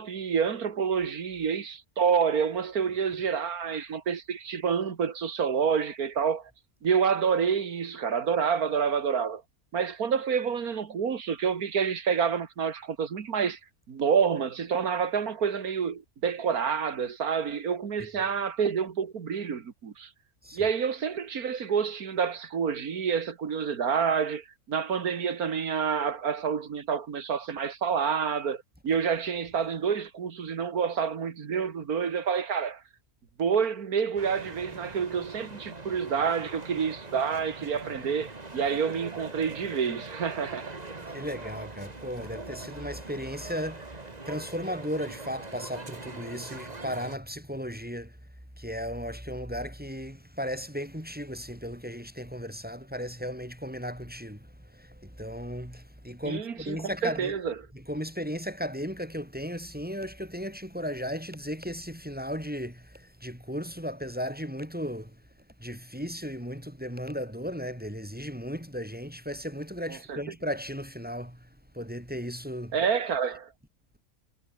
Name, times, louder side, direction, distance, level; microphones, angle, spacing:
voice 1, 0.0-6.4 6.8-9.4 9.7-13.6 13.9-20.1 20.5-32.8 33.4-40.7 56.2-57.6 69.9-70.2 72.7-73.5, right 6 dB, 85° right, 2.1 m, -28 dB
sound 1, 34.1-47.2, right 3 dB, 30° right, 2.1 m, -42 dB
voice 2, 41.1-48.1 48.6-57.3 57.7-65.2 65.6-71.5 71.7-72.8, equal, 5° right, 3.5 m, -36 dB
omnidirectional pair, 1.5 m